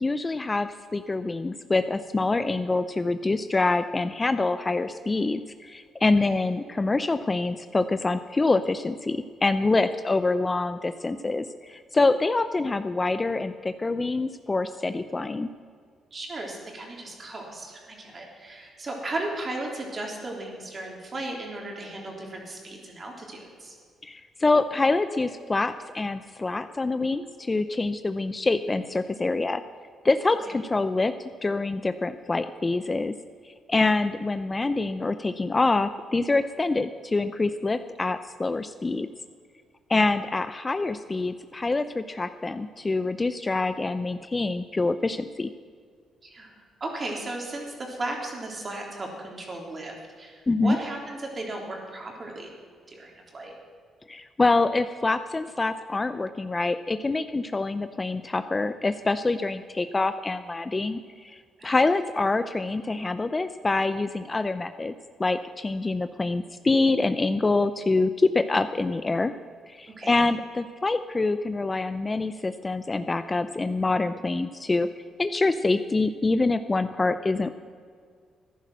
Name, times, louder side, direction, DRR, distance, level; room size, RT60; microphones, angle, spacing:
voice 1, 0.0-15.5 24.0-29.6 30.0-31.1 31.4-33.1 33.7-39.1 39.9-45.5 50.5-50.8 54.1-64.9 65.2-69.3 69.7-74.9 75.2-77.5, left 3 dB, 25° left, 11 dB, 0.5 m, -25 dB
voice 2, 16.1-23.8 46.2-52.5 52.9-53.5 61.6-61.7 70.0-70.3, right 2 dB, 35° right, 0 dB, 3.5 m, -36 dB
14.5 x 10.5 x 6.2 m, 2.1 s
cardioid pair, 90°, 0 cm